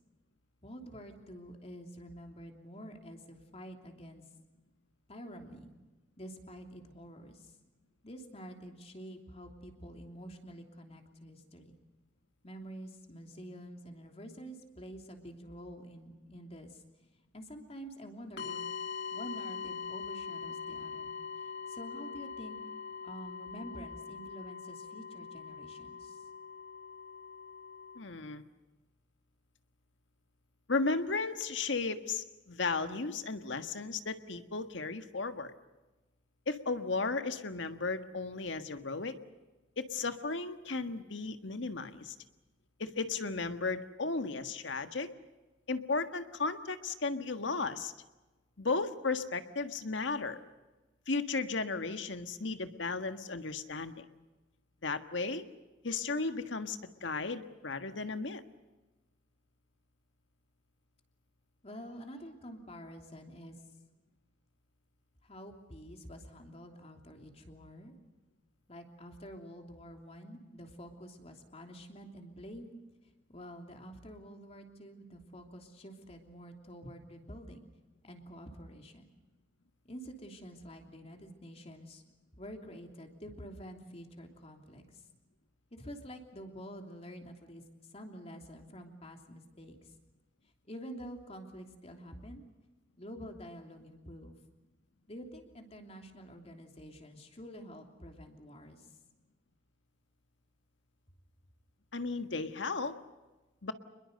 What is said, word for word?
World War two is remembered more as a fight against tyranny, despite its horrors. This narrative shaped how people emotionally connect to history. Memories, museums, and anniversaries plays a big role in, in this. And sometimes I wonder if one narrative overshadows the other. So how do you think um, remembrance influences future generations? Hmm. Remembrance shapes values and lessons that people carry forward. If a war is remembered only as heroic, its suffering can be minimized. If it's remembered only as tragic, important context can be lost. Both perspectives matter. Future generations need a balanced understanding. That way, history becomes a guide rather than a myth. Well, another comparison is how peace was handled after each war. Like after World War One, the focus was punishment and blame, while the after World War Two, the focus shifted more toward rebuilding and cooperation. Institutions like the United Nations were created to prevent future conflicts. It feels like the world learned at least some lesson from past mistakes. Even though conflicts still happen, global dialogue improved. Do you think international organizations truly help prevent wars? I mean, they help, but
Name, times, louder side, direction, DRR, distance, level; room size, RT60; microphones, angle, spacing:
voice 1, 0.6-4.2 5.1-5.7 6.2-7.5 8.0-11.8 12.4-16.8 17.3-18.6 19.1-21.1 21.7-22.6 23.0-26.2 61.6-63.5 65.2-67.9 68.7-72.7 73.3-77.7 78.0-79.1 79.8-82.0 82.3-85.0 85.7-89.9 90.6-92.4 93.0-94.4 95.1-98.9, equal, 35° left, 3 dB, 3.1 m, -48 dB
sound 1, 18.4-28.0, left 6 dB, 60° left, 2.4 m, -42 dB
voice 2, 27.9-28.4 30.7-35.5 36.5-39.1 39.8-42.1 42.8-45.1 45.7-47.9 48.6-50.4 51.1-54.0 54.8-55.4 55.8-58.4 101.9-102.9 103.6-103.7, left 3 dB, 75° left, 8 dB, 1.6 m, -35 dB
28.5 x 21.5 x 6.7 m, 1.1 s
head